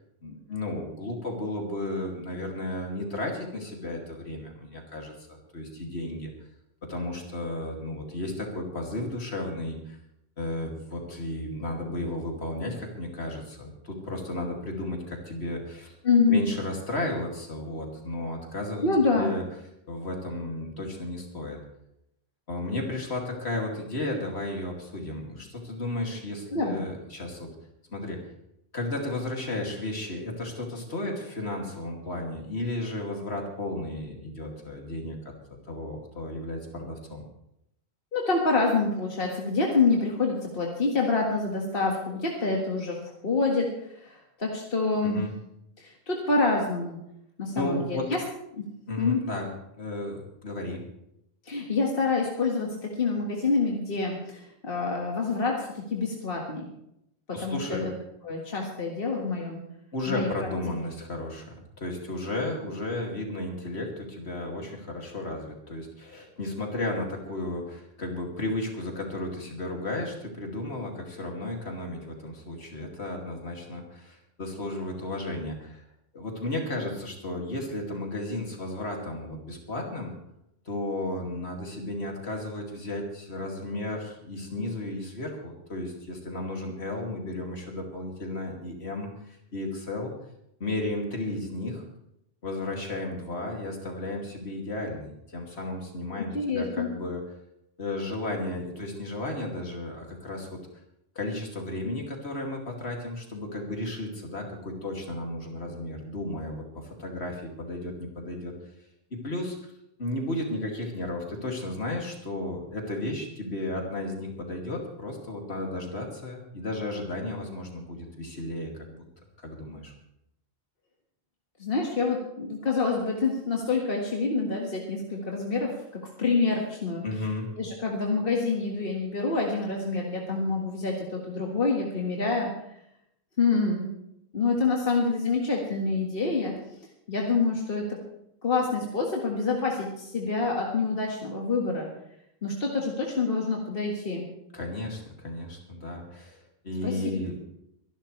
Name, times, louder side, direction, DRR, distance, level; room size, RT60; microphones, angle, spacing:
voice 1, 0.2-6.3 6.9-10.0 10.4-15.9 16.3-18.9 19.1-19.4 19.9-21.6 22.5-27.5 27.9-28.2 28.7-35.2 35.7-37.2 45.0-45.3 47.5-48.1 48.9-49.5 49.8-50.8 57.3-57.9 59.9-75.8 76.1-80.1 80.7-90.1 90.6-91.8 92.4-97.2 97.8-100.6 101.1-108.5 109.1-109.6 110.0-119.0 119.4-119.9 127.0-127.5 144.5-147.3, left 1 dB, 75° left, 0 dB, 2.9 m, -34 dB
voice 2, 16.0-16.4 18.8-19.3 26.5-26.8 38.1-43.0 43.2-45.2 45.8-47.0 47.4-48.2 48.6-48.7 49.0-49.2 51.5-56.7 57.3-57.8 58.2-59.6 60.1-60.5 96.2-96.9 121.6-125.7 126.2-127.0 127.6-132.5 133.4-133.9 134.3-136.5 137.1-138.0 138.4-141.9 142.4-144.2 146.8-147.2, left 4 dB, 60° left, -1 dB, 2.1 m, -27 dB
24.0 x 11.5 x 3.3 m, 0.79 s
omnidirectional pair, 1.1 m